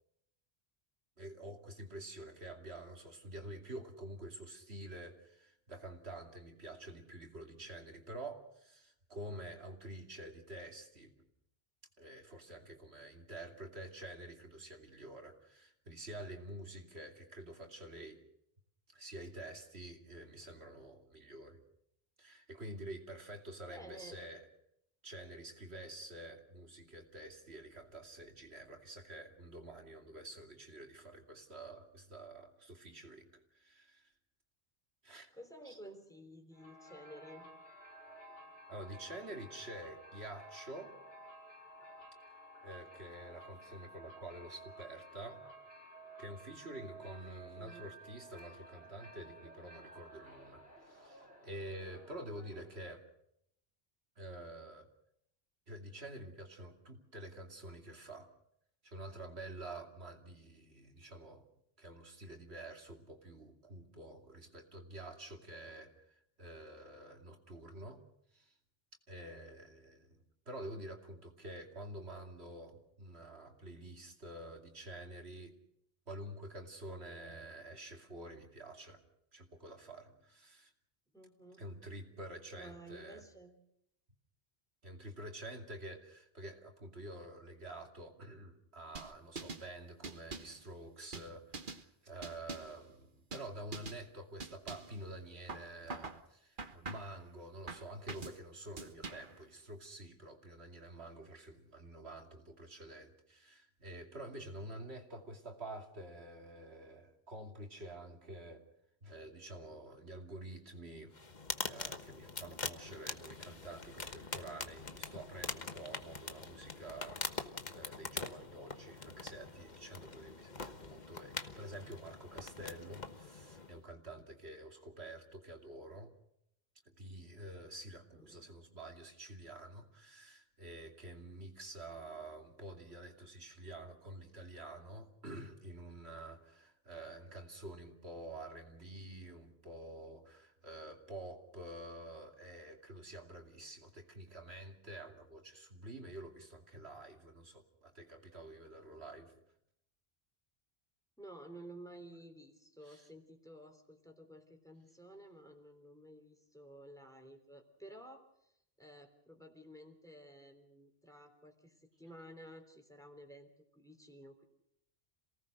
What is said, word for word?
E ho questa impressione che abbia, non so, studiato di più o che comunque il suo stile da cantante mi piaccia di più di quello di Ceneri, però come autrice di testi e forse anche come interprete Ceneri credo sia migliore. Quindi sia le musiche che credo faccia lei, sia i testi eh, mi sembrano migliori. E quindi direi perfetto sarebbe Eh, se Ceneri scrivesse musiche e testi e li cantasse Ginevra. Chissà che un domani non dovessero decidere di fare questa, questa- questo featuring. cosa mi consigli di Ceneri? Allora, di Ceneri c'è Ghiaccio, eh, che è la canzone con la quale l'ho scoperta, che è un featuring con un altro artista, un altro cantante di cui però non ricordo il nome. E- però devo dire che eh, cioè, di Ceneri mi piacciono tutte le canzoni che fa. C'è un'altra bella, ma di, diciamo, che ha uno stile diverso, un po' più cupo rispetto a Ghiaccio, che è eh, Notturno. Eh, però devo dire appunto che quando mando una playlist di Ceneri, qualunque canzone esce fuori mi piace, c'è poco da fare. È Mhm. un trip Ma invece... recente, è un trip recente che, perché appunto io ero legato a, non so, band come gli Strokes, eh, però da un annetto a questa parte, Pino Daniele, Mango, non lo so, anche robe che non sono del mio tempo, gli Strokes sì, però Pino Daniele e Mango forse anni novanta, un po' precedenti. Eh, però invece da un annetto a questa parte, eh, complice anche, eh, diciamo, gli algoritmi eh, che mi fanno conoscere nuovi cantanti contemporanei, mi sto aprendo un po' al mondo della musica eh, dei giovani d'oggi, anche se ti dicendo così mi sento molto vecchio. Per esempio Marco Castello è un cantante che ho scoperto, che adoro, di eh, Siracusa, se non sbaglio, siciliano, eh, che mixa un po' di dialetto siciliano con l'italiano in un, eh, in canzoni un po' R and B, un po' eh, pop, eh, e credo sia bravissimo. Tecnicamente ha una voce sublime, io l'ho visto anche live, non so, a te è capitato di vederlo live? No, non l'ho mai visto, ho sentito, ho ascoltato qualche canzone, ma non l'ho mai visto live. Però eh, probabilmente mh, tra qualche settimana ci sarà un evento qui vicino,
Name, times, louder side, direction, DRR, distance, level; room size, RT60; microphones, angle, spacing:
voice 1, 1.2-11.1 12.0-18.2 18.9-21.6 22.2-24.5 25.0-34.1 35.0-35.3 35.6-35.7 38.7-41.0 42.6-45.4 46.2-53.1 54.2-54.9 55.7-58.3 58.8-61.4 61.8-68.0 68.3-68.5 69.1-70.2 70.5-75.6 76.1-79.0 79.3-80.7 81.6-83.2 84.8-108.7 109.0-111.2 111.6-117.2 117.7-126.1 126.9-149.4 152.9-153.1, right 1 dB, 80° right, 3 dB, 2.9 m, -49 dB
voice 2, 23.7-24.2 35.3-37.5 47.6-47.9 81.1-81.7 82.6-83.5 128.1-128.5 151.2-158.5 158.8-164.4, right 1 dB, 5° left, 4 dB, 3.5 m, -53 dB
sound 1, 36.5-53.0, right 1 dB, 80° left, 7.2 m, -55 dB
sound 2, 88.9-89.7 90.0-90.6 91.1-91.8 92.2-92.8 93.3-93.5 93.7-94.0 94.4-95.0 95.5-96.2 96.6-97.2 97.7-98.4 98.8-99.4, right 3 dB, 55° right, 1.5 m, -45 dB
sound 3, 111.1-123.8, left 4 dB, 45° left, 1.4 m, -44 dB
28.0 x 18.5 x 6.5 m, 0.76 s
omnidirectional pair, 1.1 m